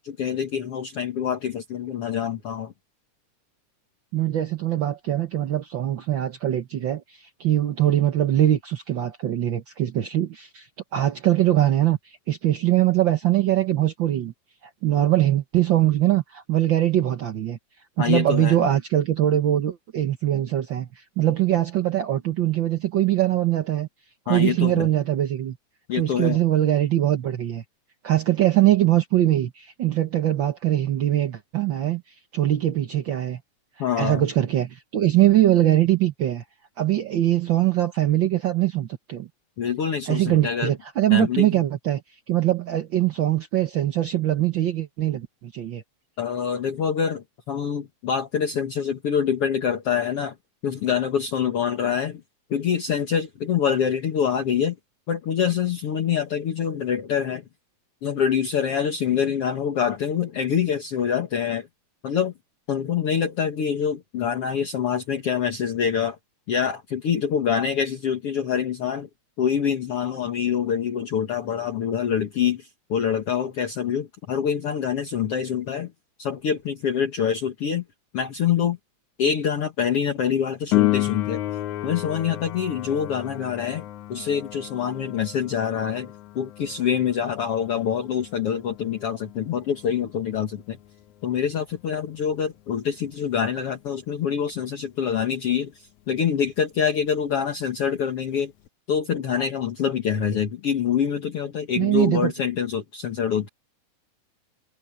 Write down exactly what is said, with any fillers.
जो कह दे कि हाँ उस टाइम पे वो आतिफ असलम को ना जानता हूँ। मुझे जैसे तुमने बात किया ना कि मतलब सॉन्ग्स में आजकल एक चीज है कि वो थोड़ी मतलब लिरिक्स, उसकी बात करें लिरिक्स की स्पेशली, तो आजकल के जो गाने हैं ना, स्पेशली मैं मतलब ऐसा नहीं कह रहा कि भोजपुरी, नॉर्मल हिंदी सॉन्ग्स में ना वल्गैरिटी बहुत आ गई है। हाँ ये मतलब तो अभी है। जो आजकल के थोड़े वो जो इन्फ्लुएंसर्स हैं, मतलब क्योंकि आजकल पता है ऑटो ट्यून की वजह से कोई भी गाना बन जाता है, हाँ कोई भी ये तो सिंगर है। बन जाता है बेसिकली। ये तो तो इसकी है। वजह से वल्गैरिटी बहुत बढ़ गई है। खास करके ऐसा नहीं है कि भोजपुरी में ही, इनफैक्ट अगर बात करें हिंदी में एक गाना है, चोली के पीछे क्या है, ऐसा हाँ कुछ करके है, तो इसमें भी वल्गैरिटी पीक पे है। अभी ये सॉन्ग्स आप फैमिली के साथ नहीं सुन सकते हो, बिल्कुल नहीं सुन ऐसी सकते अगर कंडीशन। अच्छा मतलब फैमिली। तुम्हें क्या लगता है कि मतलब अ, इन सॉन्ग्स पे सेंसरशिप लगनी चाहिए कि नहीं लगनी चाहिए? अ, देखो अगर हम बात करें सेंसरशिप की, तो डिपेंड करता है ना कि उस गाने को सुन कौन रहा है, क्योंकि सेंसर देखो वल्गैरिटी तो आ गई है, बट मुझे ऐसा समझ नहीं आता कि जो डायरेक्टर है या प्रोड्यूसर है या जो सिंगर इन गानों को गाते हैं वो एग्री कैसे हो जाते हैं। मतलब उनको नहीं लगता कि ये जो गाना है ये समाज में क्या मैसेज देगा, या क्योंकि देखो गाने एक ऐसी चीज होती है जो हर इंसान, कोई भी इंसान हो, अमीर हो गरीब हो, छोटा बड़ा बूढ़ा लड़की हो लड़का हो, कैसा भी हो, हर कोई इंसान गाने सुनता ही सुनता है। सबकी अपनी फेवरेट चॉइस होती है। मैक्सिमम लोग एक गाना पहली ना पहली बार तो सुनते ही सुनते हैं। मुझे समझ नहीं आता कि जो गाना गा रहा है उससे एक जो समाज में एक मैसेज जा रहा है वो किस वे में जा रहा होगा। बहुत लोग उसका गलत मतलब निकाल सकते हैं, बहुत लोग सही मतलब निकाल सकते हैं। तो मेरे हिसाब से तो यार जो अगर उल्टे सीधे जो गाने लगाता है उसमें थोड़ी बहुत सेंसरशिप तो लगानी चाहिए। लेकिन दिक्कत क्या है कि अगर वो गाना सेंसर्ड कर देंगे तो फिर गाने का मतलब ही क्या रह जाए, क्योंकि मूवी में तो क्या होता है एक नहीं दो नहीं देखो, वर्ड सेंटेंस सेंसर्ड होते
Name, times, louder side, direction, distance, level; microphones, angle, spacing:
voice 1, 0.0-2.7 18.0-18.7 24.3-24.9 25.9-26.4 33.8-34.2 39.6-40.7 41.1-41.5 46.2-50.3 50.6-52.2 52.5-54.8 55.1-57.4 58.0-61.7 62.0-62.3 62.7-66.2 66.5-69.1 69.4-75.9 76.2-77.8 78.1-78.8 79.2-81.4 81.8-83.8 84.1-90.8 91.2-95.7 96.1-98.5 98.9-103.5, left 8 dB, 55° left, 2.3 m, -25 dB
voice 2, 4.1-14.3 14.8-17.6 18.0-23.9 24.3-25.6 25.9-27.6 28.0-32.0 32.3-33.4 34.0-36.4 36.8-39.3 40.1-42.0 42.3-45.8 101.8-102.3, right 13 dB, 75° right, 1.0 m, -22 dB
Piano, 80.7-91.1 98.7-98.8, left 16 dB, 70° left, 2.3 m, -31 dB
omnidirectional pair, 3.6 m